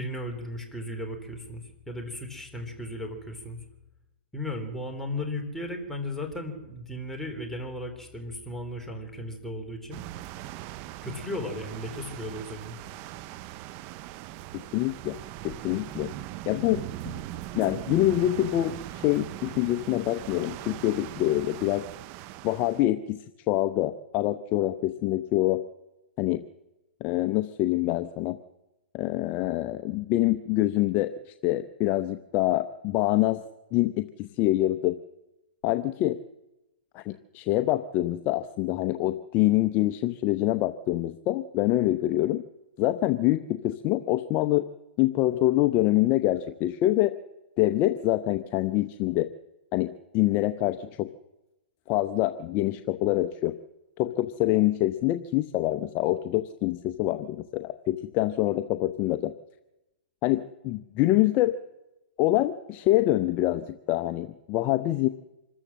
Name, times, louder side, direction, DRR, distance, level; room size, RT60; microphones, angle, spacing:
voice 1, 0.0-3.6 4.3-10.0 11.0-12.8, left 1 dB, 5° left, 1 dB, 3.6 m, -35 dB
sound 1, 9.9-22.8, right 14 dB, 35° right, 0.7 m, -40 dB
voice 2, 14.5-15.2 15.4-16.1 16.5-17.2 17.5-21.9 22.4-23.2 23.5-25.6 26.2-26.4 27.0-28.4 28.9-31.1 31.4-33.4 33.7-35.0 35.6-36.2 36.9-42.4 42.8-44.7 45.0-47.2 47.6-49.3 49.7-51.1 51.9-53.5 54.0-59.3 60.2-61.5 62.2-65.1, left 15 dB, 30° left, 9 dB, 0.7 m, -25 dB
25.5 x 14.0 x 7.5 m, 0.98 s
hypercardioid pair, 135°, 6 cm